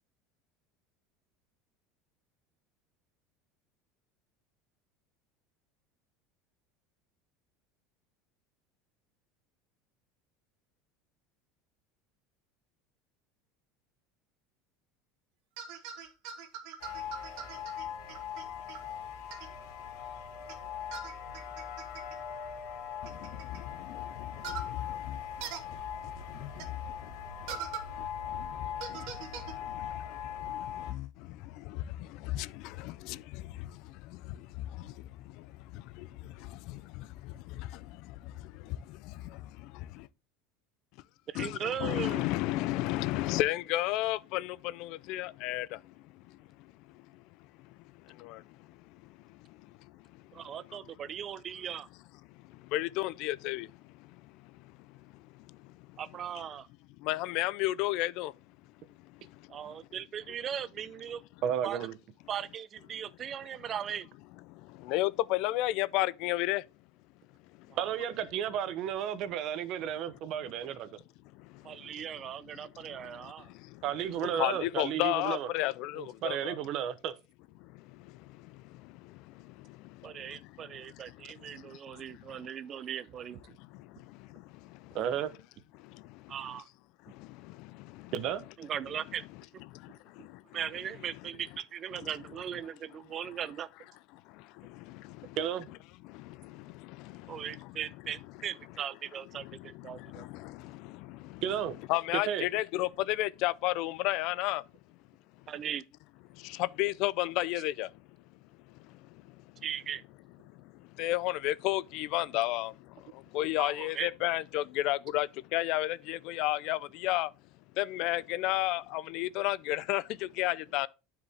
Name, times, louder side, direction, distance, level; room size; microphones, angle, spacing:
sound 1, 15.6-18.8 19.3-19.5 20.5-20.6 20.9-22.2 23.1-23.6 24.4-24.7 25.4-25.6 26.6-26.7 27.5-27.9 28.8-29.5, right 7 dB, 65° right, 1.4 m, -42 dB
sound 2, 16.8-30.9, left 8 dB, 75° left, 2.2 m, -41 dB
voice 1, 32.8-33.2 41.4-45.7 48.3-48.4 52.7-53.7 57.0-58.3 64.9-66.6 74.3-76.6 100.2-100.5 101.9-104.6 106.6-107.9 111.0-112.7 113.3-115.3 115.5-117.3 117.8-120.9, left 17 dB, 60° left, 0.4 m, -30 dB
voice 2, 41.3-42.3 50.3-51.9 56.0-56.7 59.5-61.2 61.6-61.8 62.3-64.1 71.6-73.5 80.0-83.4 86.3-86.7 88.6-89.2 90.5-93.7 97.3-100.3 105.5-105.8 109.6-110.0 113.6-114.1, right 9 dB, 35° right, 0.4 m, -38 dB
voice 3, 61.4-61.9 67.8-70.9 73.8-75.5 76.0-77.1 84.9-85.3 88.1-88.4 95.4-95.7 101.4-101.8 102.1-102.5, right 9 dB, 50° right, 0.8 m, -33 dB
9.6 x 4.9 x 3.5 m
supercardioid pair, 130°, 0 cm